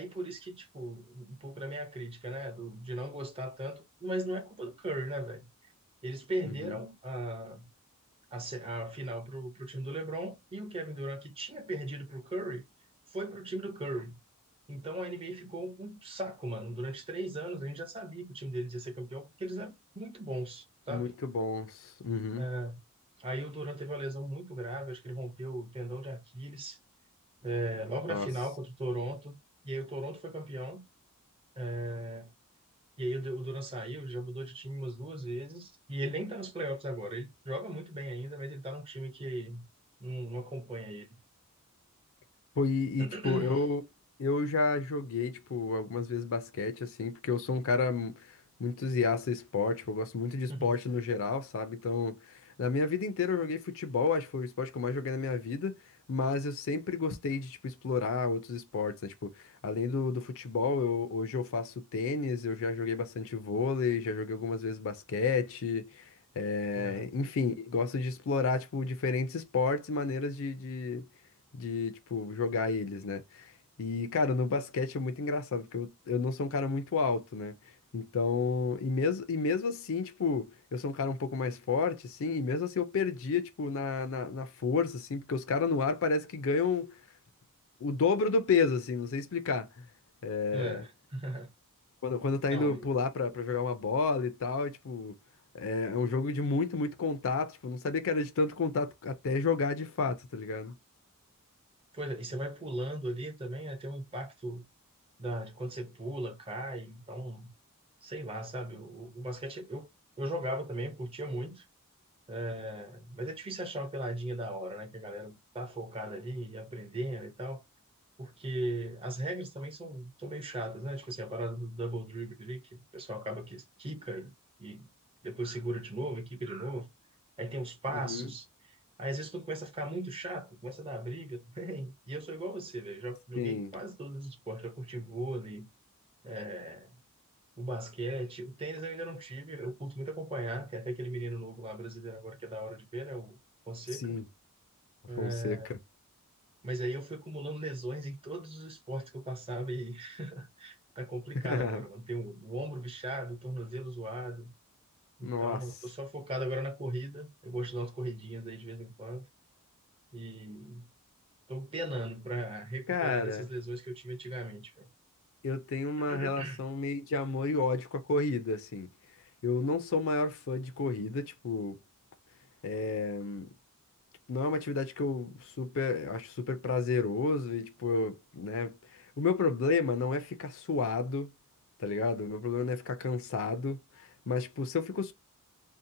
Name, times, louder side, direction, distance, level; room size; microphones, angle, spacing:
voice 1, 0.0-5.5 6.0-7.7 8.3-12.6 13.1-14.2 14.7-21.1 22.4-22.8 23.2-26.8 27.4-29.4 29.6-30.9 31.6-32.3 33.0-39.6 40.0-41.2 43.0-43.7 50.5-50.8 66.8-67.1 90.5-91.5 92.5-92.9 101.9-104.7 105.2-107.5 108.0-109.9 110.2-111.7 112.3-117.6 118.2-124.3 124.6-124.9 125.2-126.9 127.4-135.7 136.2-136.9 137.6-143.4 143.7-144.2 145.1-145.7 146.6-154.5 155.2-159.2 160.1-160.9 161.5-164.9 166.1-166.6, right 1 dB, 25° right, 0.6 m, -38 dB
voice 2, 20.9-22.5 28.1-28.3 42.6-43.8 44.2-48.2 48.6-55.8 56.1-59.3 59.6-66.0 66.4-71.1 71.5-73.5 73.8-77.5 77.9-87.0 87.8-89.9 90.2-90.8 92.0-95.2 95.5-100.7 127.9-128.3 133.4-133.7 143.9-144.2 145.2-145.8 151.4-151.8 155.2-155.6 162.9-163.5 165.4-168.9 169.4-171.8 172.6-173.5 174.3-181.3 181.8-185.1, left 4 dB, 60° left, 0.4 m, -31 dB
2.7 x 2.1 x 2.6 m
head